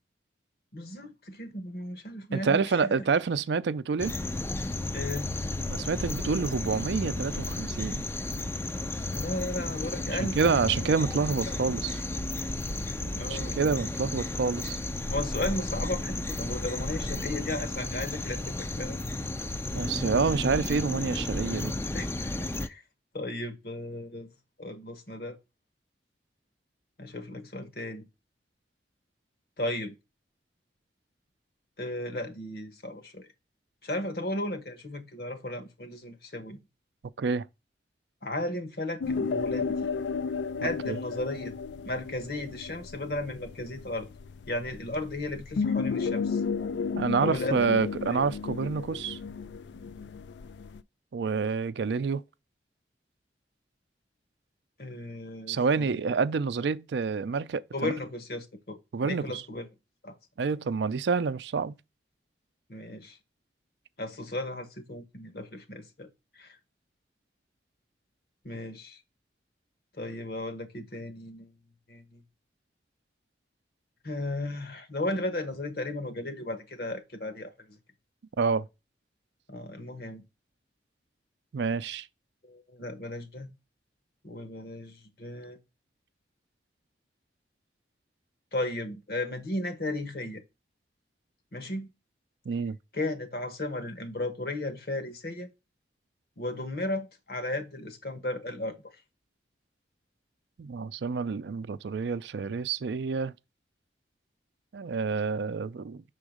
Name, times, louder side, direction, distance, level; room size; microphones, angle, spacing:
voice 1, 0.7-3.0 4.9-5.4 9.1-10.9 11.5-11.6 12.8-13.6 15.1-19.0 21.9-22.8 23.1-24.3 24.6-25.4 27.0-28.1 29.6-30.0 31.8-33.3 33.8-36.6 38.2-39.9 40.6-41.5 41.8-44.1 44.5-46.4 47.2-47.7 48.1-48.2 54.8-56.0 57.7-58.8 59.0-59.7 60.0-60.2 62.7-63.2 64.0-66.1 66.3-66.6 68.4-69.0 69.9-71.5 71.9-72.2 74.0-77.8 79.5-80.2 82.4-83.5 84.2-85.6 88.5-90.4 91.5-91.9 92.9-95.5 96.4-98.9, left 1 dB, 60° left, 1.1 m, -35 dB
voice 2, 2.3-4.1 5.7-8.0 10.1-12.0 13.3-14.8 19.7-21.8 37.2-37.5 40.6-41.0 47.0-49.2 51.1-52.2 55.5-57.9 58.9-59.4 60.4-61.8 78.4-78.7 81.5-82.1 92.5-92.8 100.6-103.3 104.7-106.0, right 5 dB, 80° right, 0.4 m, -28 dB
sound 1, 4.0-22.7, left 2 dB, 15° left, 0.3 m, -33 dB
sound 2, 39.0-50.8, left 5 dB, 85° left, 0.4 m, -33 dB
6.3 x 3.8 x 4.9 m
head